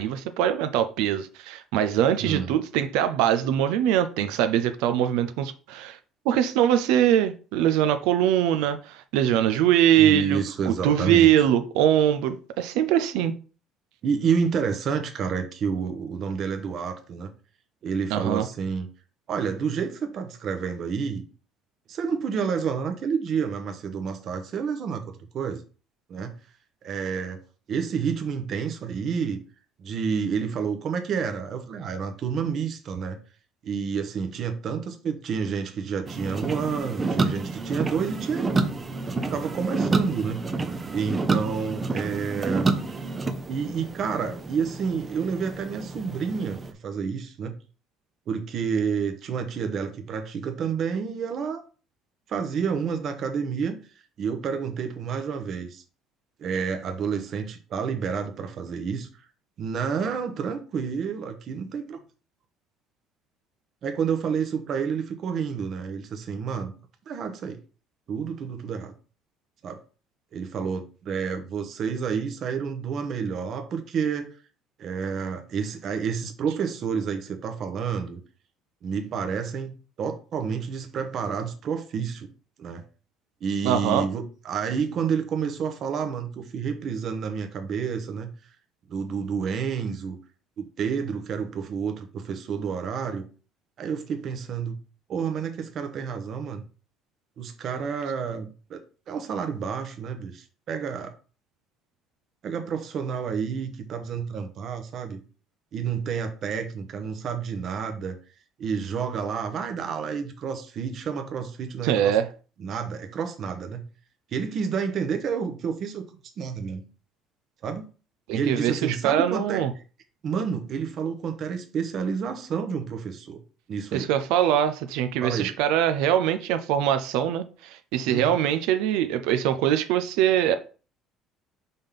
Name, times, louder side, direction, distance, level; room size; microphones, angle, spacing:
voice 1, 0.0-6.0 6.3-10.4 10.7-13.3 18.1-18.4 83.6-84.1 111.8-112.3 118.3-119.7 123.9-130.6, right 10 dB, 90° right, 0.5 m, -22 dB
voice 2, 2.2-2.5 10.0-11.5 14.0-17.3 17.8-18.9 19.3-21.2 21.9-25.6 26.1-26.3 26.8-27.4 27.7-29.4 29.8-33.2 33.6-38.5 39.3-40.4 40.9-42.7 43.5-47.5 48.3-51.6 52.3-53.8 54.2-55.8 56.4-59.1 59.6-62.0 63.8-66.7 67.1-67.6 68.1-68.9 69.6-69.8 70.3-74.3 74.8-78.2 78.8-82.3 82.6-82.8 83.4-88.3 88.9-90.2 90.6-93.3 93.8-94.7 95.1-96.6 97.4-101.1 102.4-105.2 105.7-108.2 108.6-112.2 112.6-113.8 114.3-116.1 116.4-116.8 117.6-117.8 118.3-119.6 120.2-123.4 123.7-124.1 125.2-125.5 128.1-128.4, right 6 dB, 35° right, 0.9 m, -29 dB
sound 1, 36.1-46.7, right 3 dB, 15° right, 0.5 m, -29 dB
5.4 x 3.5 x 5.7 m
cardioid pair, 175°, 0 cm